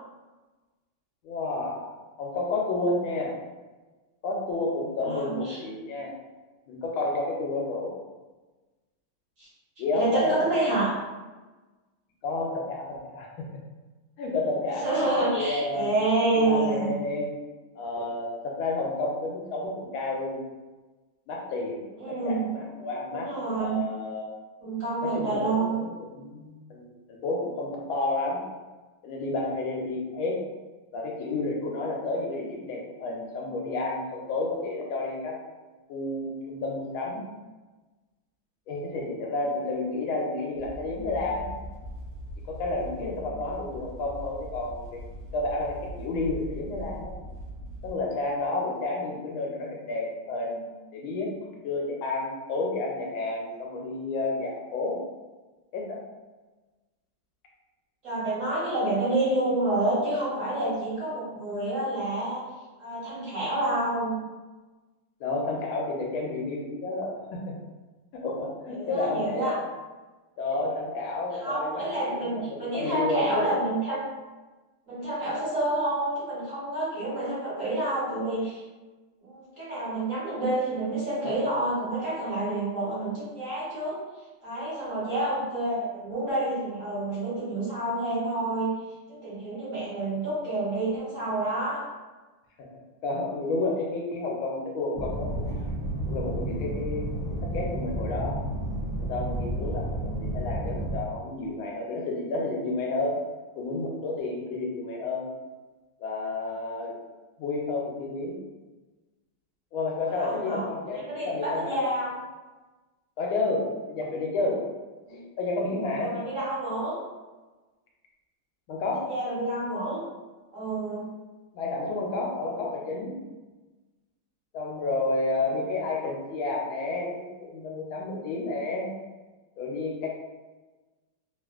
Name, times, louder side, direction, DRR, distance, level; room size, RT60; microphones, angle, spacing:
voice 1, 1.2-1.9 2.2-3.4 4.2-6.1 6.7-7.9 9.8-10.5 12.2-13.5 14.2-15.9 16.4-17.4 17.8-20.4 21.3-21.8 22.1-23.3 23.6-24.3 25.0-28.4 29.0-30.4 30.9-35.4 35.9-37.3 38.7-41.5 42.5-45.0 45.3-47.1 47.8-50.7 50.9-51.3 51.6-55.0 55.7-56.0 65.2-67.5 68.1-69.6 70.4-73.6 85.0-85.2 92.6-92.7 93.0-95.6 96.1-97.0 97.4-98.4 99.0-103.2 103.5-105.3 106.0-106.9 107.4-108.4 109.7-111.7 113.2-114.7 115.1-116.2 118.7-119.1 121.5-123.1 124.5-128.9 129.6-130.1, left 2 dB, 80° left, -1 dB, 1.4 m, -31 dB
voice 2, 5.0-5.6 9.4-9.5 9.9-10.9 14.8-16.9 22.0-22.5 23.1-23.8 24.6-25.8 58.0-62.4 62.8-64.2 68.7-69.5 71.4-74.0 74.9-78.6 79.2-84.0 84.4-88.7 89.1-91.8 110.0-110.6 111.0-112.2 115.0-115.2 116.0-116.9 119.1-120.0 120.5-121.1, right 2 dB, 45° right, -9 dB, 1.2 m, -28 dB
sound 1, 40.6-47.9, right 1 dB, 60° left, 1.1 m, -41 dB
sound 2, 94.9-101.0, right 1 dB, 70° right, 0.6 m, -31 dB
3.4 x 2.4 x 2.3 m, 1.2 s
omnidirectional pair, 2.3 m